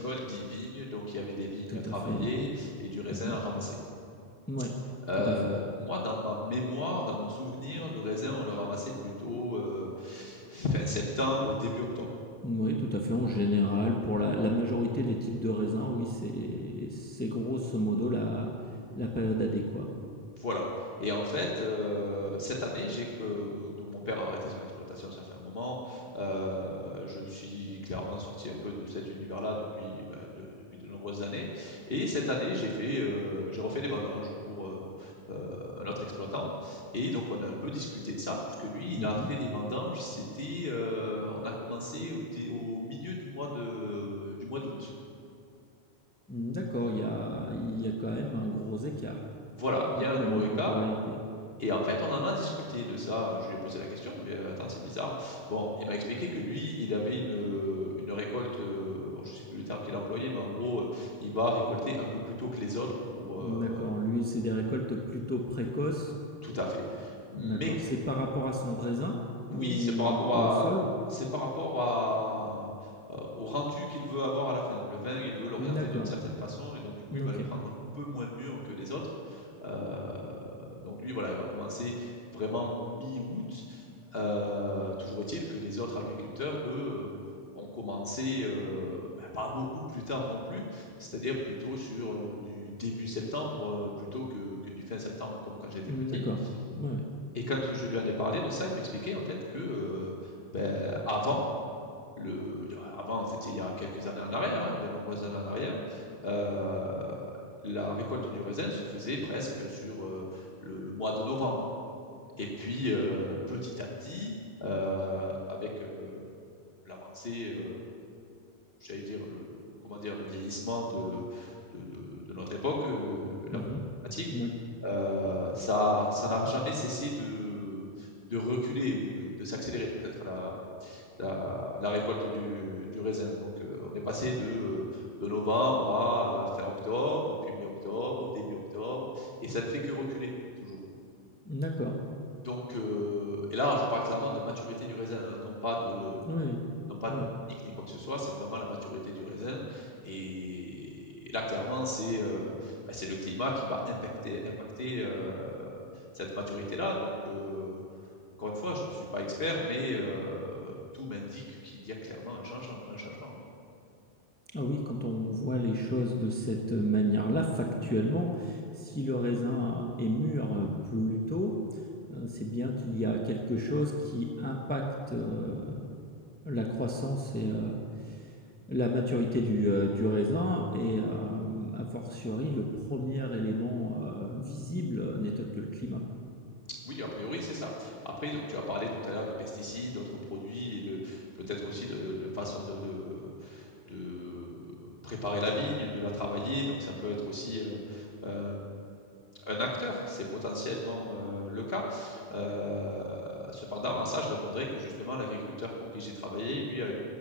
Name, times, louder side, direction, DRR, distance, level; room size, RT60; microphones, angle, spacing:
voice 1, 0.0-3.8 5.1-12.1 20.4-44.9 49.5-50.8 51.6-62.9 63.2-63.8 66.4-67.7 69.5-70.7 71.1-83.9 84.1-87.1 87.6-95.8 96.1-96.2 97.4-101.5 102.2-107.3 107.6-111.6 112.4-114.3 114.6-116.3 116.9-117.8 118.8-119.6 119.8-123.6 124.1-124.3 124.8-129.9 130.2-140.3 140.6-140.8 142.4-146.3 146.9-147.1 147.9-155.8 156.1-157.8 158.4-163.4 186.8-198.8 199.4-206.9, left 1 dB, 55° left, -1 dB, 1.7 m, -34 dB
voice 2, 1.7-2.3 3.1-3.4 4.5-4.7 5.2-5.3 12.4-18.5 18.9-19.9 38.9-39.3 46.3-49.2 49.9-51.2 63.4-66.1 67.4-69.2 69.5-70.9 75.6-76.1 77.1-77.5 95.8-96.4 96.7-97.0 123.5-123.8 124.3-124.5 141.4-142.0 146.2-146.6 147.1-147.3 164.5-175.8 176.4-178.3 178.7-186.0, equal, 10° left, 1 dB, 1.1 m, -31 dB
15.5 x 12.5 x 6.4 m, 2.4 s
omnidirectional pair, 1.2 m